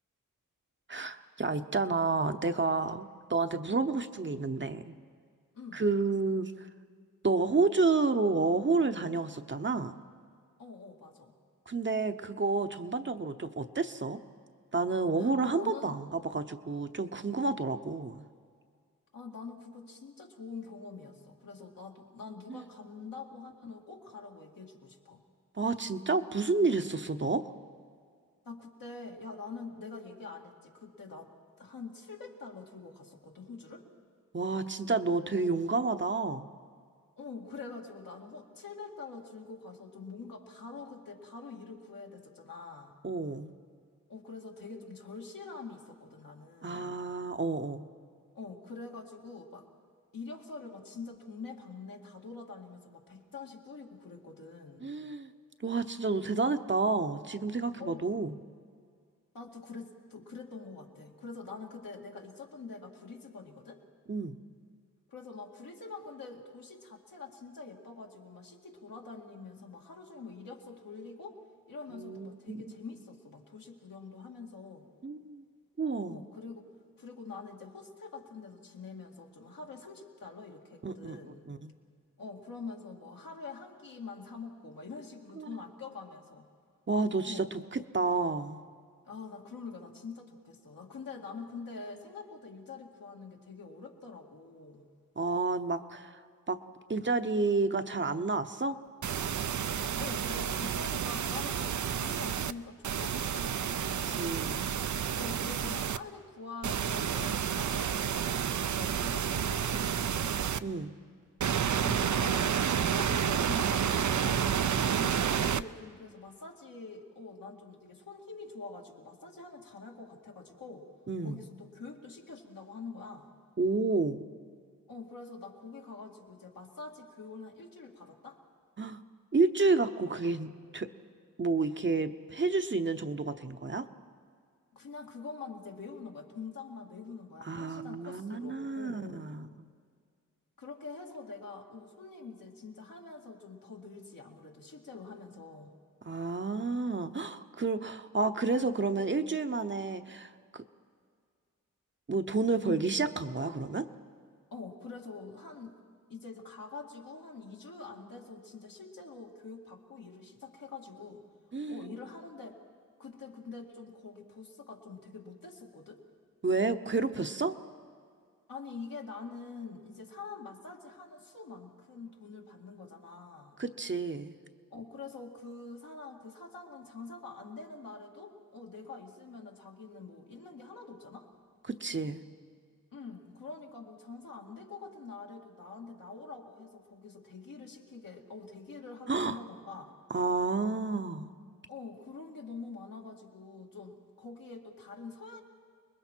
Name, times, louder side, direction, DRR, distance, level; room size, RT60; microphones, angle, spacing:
voice 1, 0.9-4.9 5.7-6.7 7.2-9.9 11.7-14.2 14.7-18.2 22.5-22.6 25.6-27.5 34.3-36.5 43.0-43.5 46.6-47.9 54.8-55.3 55.6-58.4 64.1-64.4 71.9-72.6 75.0-75.4 75.8-76.2 80.8-81.7 85.4-85.6 86.9-88.6 95.2-96.1 96.5-96.6 96.9-98.8 104.1-104.7 109.0-109.1 110.6-110.9 121.1-121.4 123.6-124.3 128.8-129.0 129.3-130.9 131.4-133.9 137.4-139.7 146.0-150.6 152.1-153.9 161.5-161.9 166.4-167.5 173.6-174.4 181.7-182.2 189.1-189.4 190.1-191.3, right 3 dB, 35° right, 8 dB, 0.9 m, -30 dB
voice 2, 10.6-11.3 15.2-16.0 19.1-25.2 28.5-31.3 31.6-33.8 37.2-42.9 44.1-46.9 48.3-49.7 50.1-54.9 57.8-58.1 59.3-63.8 65.1-71.4 71.7-74.9 76.1-76.6 77.0-81.4 82.2-86.5 87.2-87.4 89.1-94.9 100.0-104.3 105.2-108.4 108.7-110.6 111.8-112.6 112.8-120.9 121.2-123.3 124.9-128.4 134.7-139.3 140.6-145.7 152.7-152.8 154.5-155.8 156.1-161.2 161.7-162.6 163.0-166.0 168.5-173.6 174.7-181.3 182.9-189.9 191.7-195.4, left 4 dB, 80° left, -1 dB, 2.3 m, -45 dB
sound 1, 99.0-102.5 102.8-106.0 106.6-110.6 111.4-115.6, right 8 dB, 60° right, 0.6 m, -30 dB
29.5 x 20.5 x 4.5 m, 2.1 s
cardioid pair, 55°, 33 cm